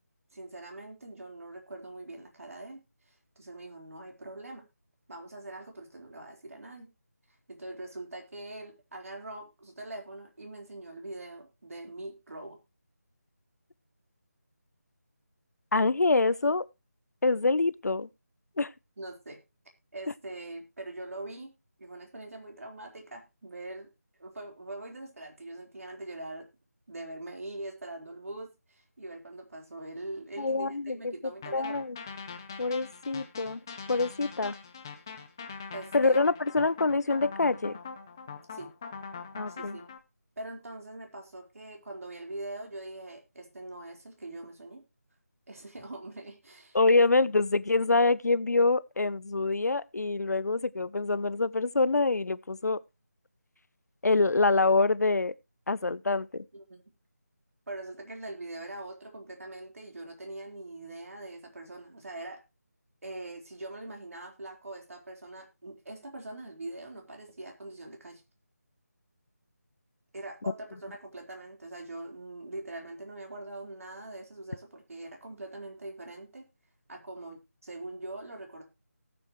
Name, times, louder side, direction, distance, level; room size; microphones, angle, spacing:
voice 1, 0.3-4.7 5.1-6.9 7.5-12.6 19.0-19.4 19.9-21.5 21.8-23.9 24.2-26.5 26.9-31.9 35.7-36.2 38.5-38.7 39.5-39.8 40.4-44.8 45.5-47.0 56.5-56.8 57.7-62.4 63.0-68.2 70.1-76.5 76.9-78.6, right 2 dB, 60° right, 4.0 m, -42 dB
voice 2, 15.7-16.7 17.2-18.1 18.6-18.7 30.4-31.1 31.5-32.0 32.6-33.6 33.9-34.6 35.9-37.8 39.3-39.8 46.7-52.8 54.0-55.3 55.7-56.4, left 3 dB, 80° left, 0.7 m, -25 dB
sound 1, 31.4-40.0, left 5 dB, 15° left, 0.6 m, -42 dB
18.5 x 7.1 x 3.1 m
figure-of-eight pair, 175°, 9 cm